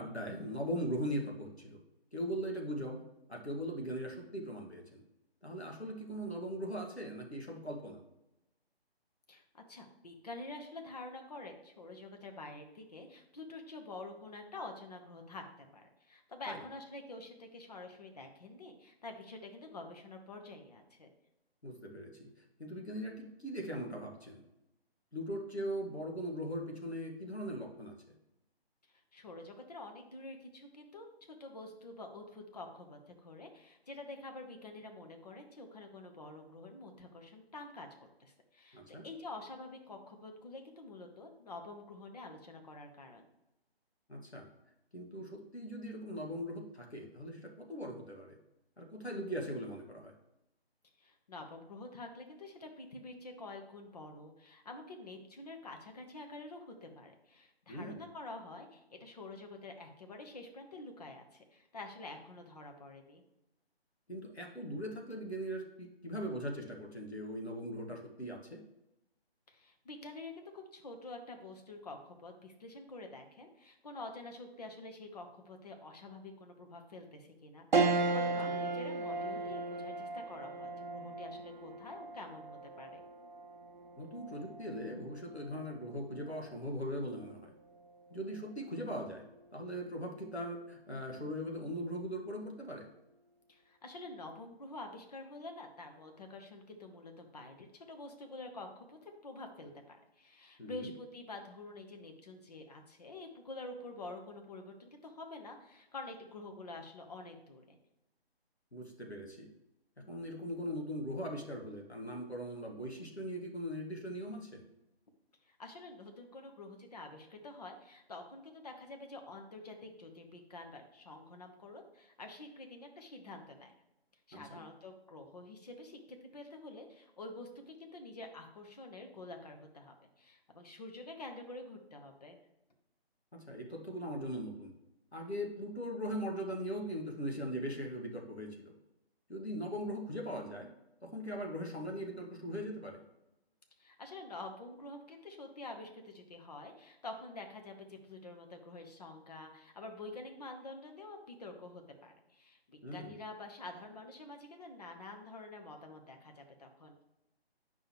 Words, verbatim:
আড্ডায় নবম গ্রহ নিয়ে তর্ক হচ্ছিল। কেউ বললো এটা গুজব, আর কেউ বললো বিজ্ঞানীরা সত্যিই প্রমাণ পেয়েছেন। তাহলে আসলে কি কোনো নবম গ্রহ আছে নাকি এসব কল্পনা? আচ্ছা, বিজ্ঞানীরা আসলে ধারণা করেন সৌরজগতের বাইরের দিকে প্লুটোর চেয়ে বড় কোনো একটা অজানা গ্রহ থাকতে পারে। তবে তাই? এখন আসলে কেউ সেটাকে সরাসরি দেখেননি, তাই বিষয়টা কিন্তু গবেষণার পর্যায়ে আছে। বুঝতে পেরেছি। কিন্তু বিজ্ঞানীরা ঠিক কী দেখে এমনটা ভাবছেন? প্লুটোর চেয়েও বড় কোনো গ্রহের পিছনে কী ধরনের লক্ষণ আছে? সৌরজগতের অনেক দূরের কিছু কিন্তু ছোট বস্তু বা অদ্ভুত কক্ষপথে ঘোরে, যেটা দেখে আবার বিজ্ঞানীরা মনে করেন যে ওখানে কোনো বড় গ্রহের মধ্যাকর্ষণ টান কাজ করতেছে। তো আচ্ছা, এই যে অস্বাভাবিক কক্ষপথগুলো কিন্তু মূলত নবম গ্রহ নিয়ে আলোচনা করার কারণ। আচ্ছা। কিন্তু সত্যিই যদি এরকম নবম গ্রহ থাকে তাহলে সেটা কত বড় হতে পারে? আর কোথায় লুকিয়ে আছে বলে মনে করা হয়? নবম গ্রহ থাকলে কিন্তু সেটা পৃথিবীর চেয়ে কয়েক গুণ বড়, এমনকি নেপচুনের কাছাকাছি আকারেরও হতে পারে। হুম, ধারণা করা হয় এটা সৌরজগতের একেবারে শেষ প্রান্তে লুকায় আছে, তা আসলে এখনো ধরা পড়েনি। কিন্তু এত দূরে থাকলে বিজ্ঞানীরা কি কিভাবে বোঝার চেষ্টা করছেন যে ওই নবম গ্রহটা সত্যিই আছে? বিজ্ঞানীরা কিন্তু খুব ছোট একটা বস্তুর কক্ষপথ বিশ্লেষণ করে দেখেন কোন অজানা শক্তি আসলে সেই কক্ষপথে অস্বাভাবিক কোনো প্রভাব ফেলতেছে কিনা। আবার কম্পিউটারের মডিউল দিয়ে বোঝার চেষ্টা করা হয় যে গ্রহটি আসলে কোথায় ও কেমন হতে পারে। নতুন প্রযুক্তি এলে ভবিষ্যতে ওই ধরনের গ্রহ খুঁজে পাওয়া সম্ভব হবে বলে মনে হয়। যদি সত্যিই খুঁজে পাওয়া যায় তাহলে প্রভাব কি তার আহ, সৌরজগতের অন্য গ্রহগুলোর উপরেও পড়তে পারে? আসলে নবম গ্রহ আবিষ্কার হলে না তার মধ্যাকর্ষণ কিন্তু মূলত বাইরের ছোট বস্তুগুলোর কক্ষপথে প্রভাব ফেলতে পারে। হুম, বৃহস্পতি বা ধরুন এই যে নেপচুন যে আছে এগুলোর উপর বড় কোনো পরিবর্তন কিন্তু হবে না, কারণ এই গ্রহগুলো আসলে অনেক দূরে। বুঝতে পেরেছি। এখন এরকম কোনো নতুন গ্রহ আবিষ্কার হলে তার নামকরণ বা বৈশিষ্ট্য নিয়ে কি কোনো নির্দিষ্ট নিয়ম আছে? আসলে নতুন কোনো গ্রহ যদি আবিষ্কৃত হয়, তখন কিন্তু দেখা যাবে যে আন্তর্জাতিক জ্যোতির্বিজ্ঞান বা সংঘ নামকরণ আর স্বীকৃতি নিয়ে একটা সিদ্ধান্ত নেয়। আচ্ছা, সাধারণত গ্রহ হিসেবে স্বীকৃতি পেতে হলে ওই বস্তুকে কিন্তু নিজের আকর্ষণের গোলাকার হতে হবে এবং সূর্যকে কেন্দ্র করে ঘুরতে হবে। আচ্ছা, এই তথ্যগুলো আমার জন্য নতুন। আগে প্লুটোর গ্রহের মর্যাদা নিয়েও কিন্তু শুনেছিলাম যে বেশ একটা বিতর্ক হয়েছিল। যদি নবম গ্রহ খুঁজে পাওয়া যায় তখন কি আবার গ্রহের সংখ্যা নিয়ে বিতর্ক শুরু হয়ে যেতে পারে? আসলে নবম গ্রহ কিন্তু সত্যি আবিষ্কৃত যদি হয়, তখন দেখা যাবে যে প্লুটোর মতো গ্রহের সংখ্যা আবার বৈজ্ঞানিক মানদণ্ড নিয়েও বিতর্ক হতে পারে। হুম, বিজ্ঞানীরা বা সাধারণ মানুষের মাঝে কিন্তু নানান ধরনের মতামত দেখা যাবে তখন।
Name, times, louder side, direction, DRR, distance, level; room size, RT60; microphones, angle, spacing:
voice 1, 0.0-1.8 2.1-3.0 3.3-5.0 5.4-8.0 16.5-16.6 21.6-22.3 22.6-24.4 25.1-27.9 38.7-39.0 44.1-44.5 44.9-48.4 48.8-50.1 57.7-58.0 64.1-68.6 78.5-78.6 84.0-87.4 88.1-89.2 89.5-92.9 100.6-100.9 108.7-109.5 110.0-114.6 124.3-124.6 133.3-134.7 135.1-138.7 139.3-140.7 141.0-143.0 152.8-153.1, equal, 85° left, 1 dB, 1.8 m, -40 dB
voice 2, 9.3-21.1 29.1-37.9 38.2-43.3 51.0-63.2 69.5-83.0 93.5-107.8 115.4-123.7 124.3-132.4 143.8-157.0, left 2 dB, 40° left, 4 dB, 1.1 m, -48 dB
sound 1, 77.7-87.3 87.8-87.9 89.2-89.7, right 3 dB, 45° right, 0.6 m, -37 dB
8.7 x 5.4 x 3.1 m, 0.91 s
figure-of-eight pair, 145°, 32 cm